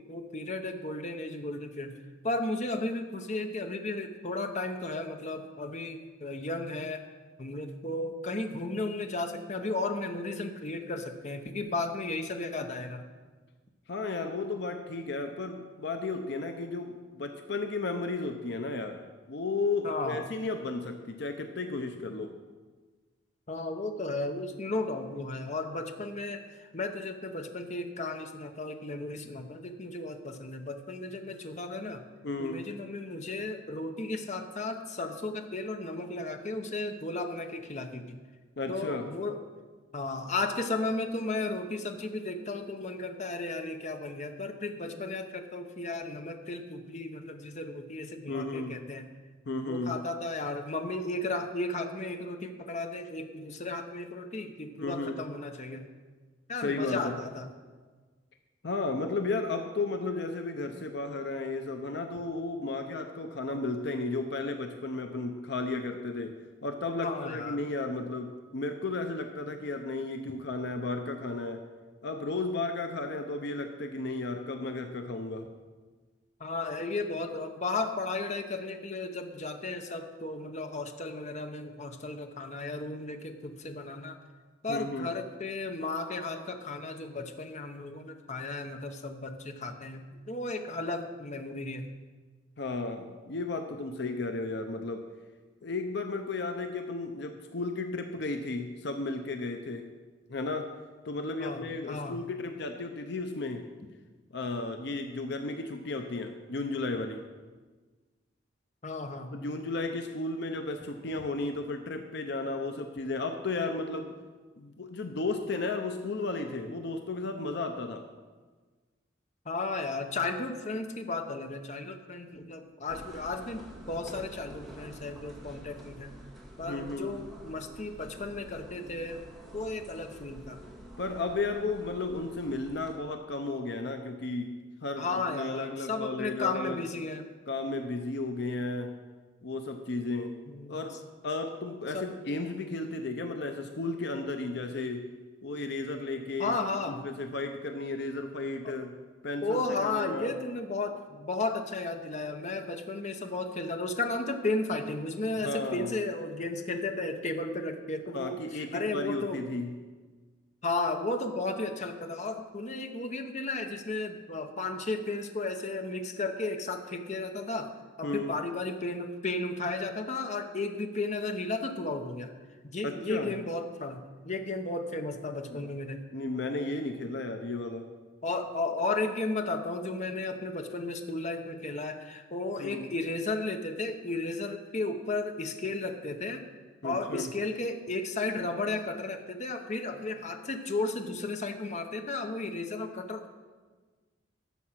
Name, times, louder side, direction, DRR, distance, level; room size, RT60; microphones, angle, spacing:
voice 1, 0.1-1.9 2.2-7.0 7.4-13.0 19.8-20.2 23.5-32.0 32.4-38.1 38.7-39.4 39.9-49.0 49.6-55.8 56.5-57.5 67.0-67.6 76.4-84.2 84.6-91.9 101.4-102.2 108.8-109.3 119.5-126.1 126.6-129.2 129.5-130.6 135.0-137.3 140.5-140.8 141.9-142.1 146.4-147.0 149.4-159.4 160.6-167.7 168.0-172.3 172.6-176.0 178.2-186.4 186.8-193.3, left 2 dB, 40° left, 6 dB, 0.9 m, -34 dB
voice 2, 13.9-19.0 19.3-22.3 32.2-32.6 38.6-39.1 48.3-48.8 49.5-50.0 54.8-55.2 56.6-57.1 58.6-66.3 66.6-71.6 72.0-75.5 84.7-85.1 92.6-95.0 95.6-99.9 100.3-100.7 101.0-103.6 104.3-107.2 109.3-114.1 114.6-118.1 126.7-127.1 131.0-136.8 137.5-138.9 139.4-140.4 140.7-141.0 141.2-145.1 145.4-146.5 147.0-148.9 149.2-150.3 155.4-155.9 158.1-159.7 168.0-168.3 172.8-173.3 175.5-175.7 176.1-177.9 182.6-182.9 186.8-187.3, left 3 dB, 65° left, 6 dB, 0.7 m, -34 dB
sound 1, 122.9-132.9, equal, ahead, 2.0 m, -48 dB
12.5 x 7.2 x 5.8 m, 1.4 s
head